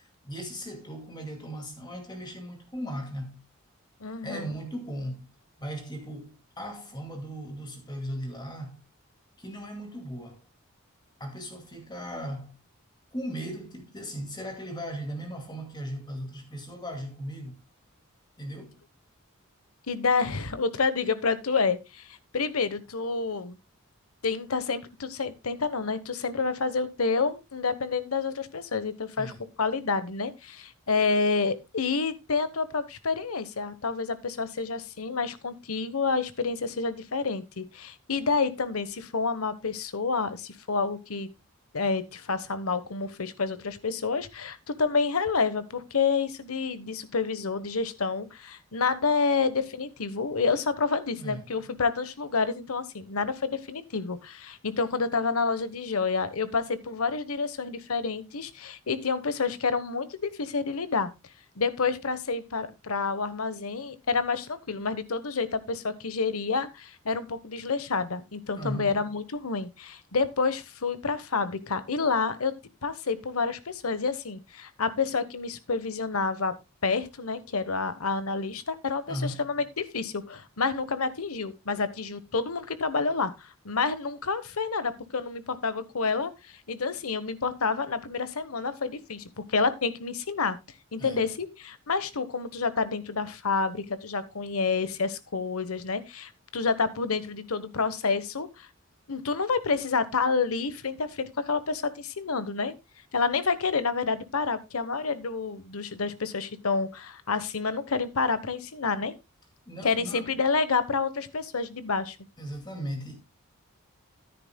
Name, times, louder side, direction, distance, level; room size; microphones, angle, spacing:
voice 1, 0.2-3.4 4.2-5.3 5.6-8.8 9.4-10.4 11.2-12.6 13.1-17.6 18.4-18.8 29.2-29.4 51.2-51.4 68.6-68.9 79.1-79.5 91.0-91.2 109.7-110.3 112.4-113.2, equal, 20° left, 2.2 m, -37 dB
voice 2, 4.0-4.6 19.9-23.6 24.2-29.3 29.6-41.3 41.7-61.1 61.6-72.5 72.8-76.5 76.8-86.3 86.7-90.6 90.9-98.7 99.1-102.7 103.1-109.1 109.8-112.2, left 4 dB, 85° left, 1.1 m, -29 dB
14.0 x 10.0 x 2.2 m
head